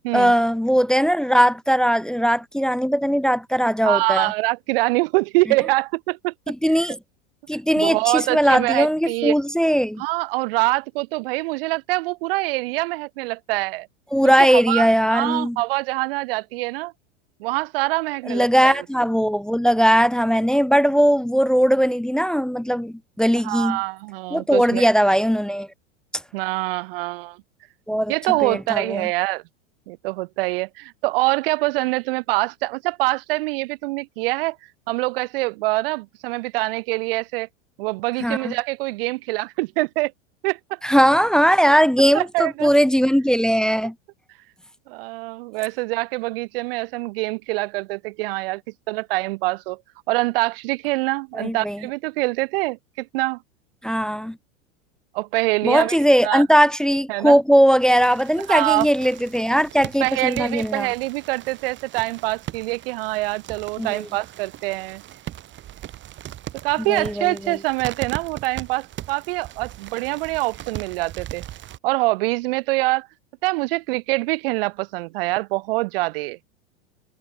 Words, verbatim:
हम्म। आ, वो होता है ना, रात का राज, रात की रानी, पता नहीं रात का राजा होता है हाँ, रात की रानी होती है है ना? यार। कितनी कितनी अच्छी बहुत स्मेल अच्छा आती है उनके महकती है। फूल से। हाँ, और रात को तो भाई मुझे लगता है वो पूरा एरिया महकने लगता है, पूरा क्योंकि हवा, एरिया यार। हाँ हवा जहां जहां जाती है ना, वहां सारा महकने लगता लगाया है। था वो वो लगाया था मैंने, बट वो वो रोड बनी थी ना, मतलब गली की, हाँ वो हाँ, तो तोड़ उसमें, दिया था भाई उन्होंने। हाँ हाँ, बहुत ये तो अच्छा पेड़ होता था ही वो। है यार, ये तो होता ही है। तो और क्या पसंद है तुम्हें पास टाइम? अच्छा, पास टाइम में ये भी तुमने किया है, हम लोग ऐसे अ, ना समय बिताने के लिए ऐसे वो बगीचे में हाँ जाके कोई गेम खिला करते थे। हाँ हाँ यार, गेम्स तो है ना? पूरे जीवन खेले हैं। अ, वैसे जाके बगीचे में ऐसे हम गेम खेला करते थे कि हाँ यार किसी तरह टाइम पास हो। और अंताक्षरी खेलना, वही वही। अंताक्षरी भी तो खेलते थे कितना, हाँ, और पहेलियां बहुत भी चीजें, कितना, अंताक्षरी, है ना? खो खो वगैरह, पता नहीं क्या क्या हाँ, खेल लेते थे यार, क्या क्या पसंद पहेली था भी खेलना। पहेली भी करते थे ऐसे टाइम पास के लिए कि हाँ यार चलो टाइम हम्म, पास करते हैं। तो काफी वही अच्छे वही अच्छे वही। समय थे ना वो, टाइम पास काफी बढ़िया बढ़िया ऑप्शन मिल जाते थे। और हॉबीज में तो यार पता है मुझे क्रिकेट भी खेलना पसंद था यार, बहुत ज्यादा।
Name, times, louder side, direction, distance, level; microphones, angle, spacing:
voice 1, 0.1-4.3 6.5-7.0 7.5-10.0 14.1-15.6 18.3-23.8 24.3-25.7 27.9-28.1 28.4-29.1 38.2-38.5 40.8-43.9 51.3-51.8 53.8-54.4 55.6-60.9 63.8-64.1 66.9-67.6, equal, ahead, 0.7 m, -19 dB
voice 2, 3.9-6.5 7.8-9.4 10.0-13.9 14.4-16.9 17.4-18.8 23.4-24.9 26.3-27.4 28.1-29.4 29.9-34.6 34.9-37.5 37.8-40.1 40.4-40.8 42.1-42.7 44.9-48.6 48.9-49.8 50.1-53.4 55.1-56.0 56.2-56.4 57.1-57.4 58.5-58.9 60.0-65.0 66.6-71.4 71.8-73.1 73.4-76.4, right 22 dB, 50° right, 0.5 m, -24 dB
sound 1, 57.8-71.8, right 13 dB, 30° right, 1.6 m, -38 dB
hypercardioid pair, 100°, 38 cm